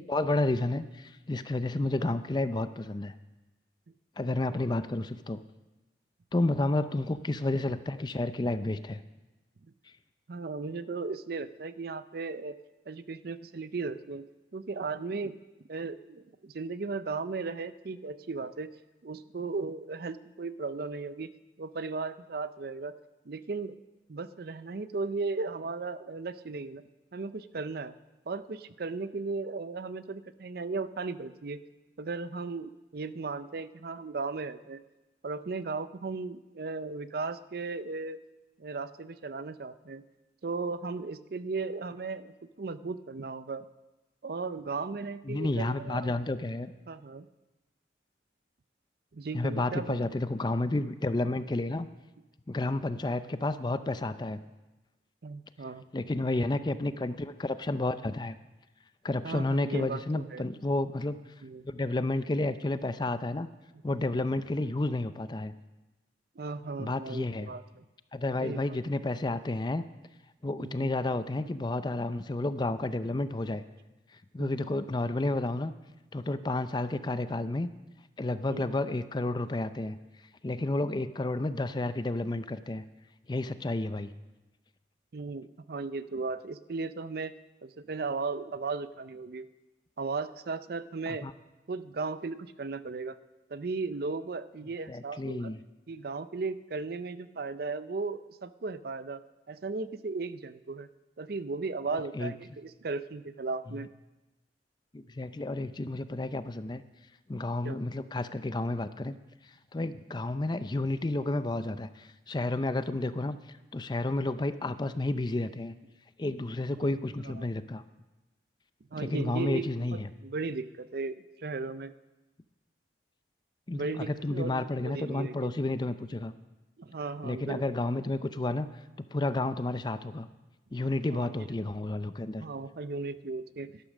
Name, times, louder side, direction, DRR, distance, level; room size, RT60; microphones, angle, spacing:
voice 1, 0.0-3.1 4.2-5.4 6.3-9.0 45.3-46.7 49.3-51.9 52.5-54.4 55.9-58.3 59.0-61.2 61.7-63.5 63.8-65.5 66.8-67.5 68.1-69.8 70.4-73.6 74.3-75.7 76.1-77.7 78.2-80.0 80.4-82.8 83.3-84.1 91.1-91.3 94.9-95.6 101.9-102.3 104.9-106.8 107.3-109.2 109.7-113.4 113.7-115.7 116.2-117.8 119.0-120.1 123.7-126.3 127.2-128.7 129.0-130.3 130.7-132.4, left 2 dB, 25° left, 12 dB, 0.5 m, -31 dB
voice 2, 10.3-12.5 12.9-14.3 14.5-15.4 15.7-18.7 19.0-21.3 21.6-22.9 23.3-23.8 24.1-26.8 27.1-27.9 28.3-31.6 32.0-34.8 35.2-38.2 38.6-40.0 40.4-43.6 44.2-46.2 46.9-47.3 49.1-50.0 55.2-55.9 59.2-60.4 61.4-61.7 64.6-64.7 66.4-67.8 68.4-68.8 70.6-70.9 74.4-74.7 78.5-78.6 85.1-87.3 87.6-89.5 90.0-91.3 91.7-93.2 93.5-95.5 95.9-99.2 99.5-100.9 101.2-103.9 107.6-107.8 110.1-110.2 116.8-117.0 117.2-117.5 118.9-119.7 119.9-121.9 123.7-125.5 126.8-127.6 131.1-131.3 132.4-133.9, right 4 dB, 55° right, 14 dB, 0.5 m, -36 dB
12.0 x 11.5 x 6.4 m, 1.1 s
head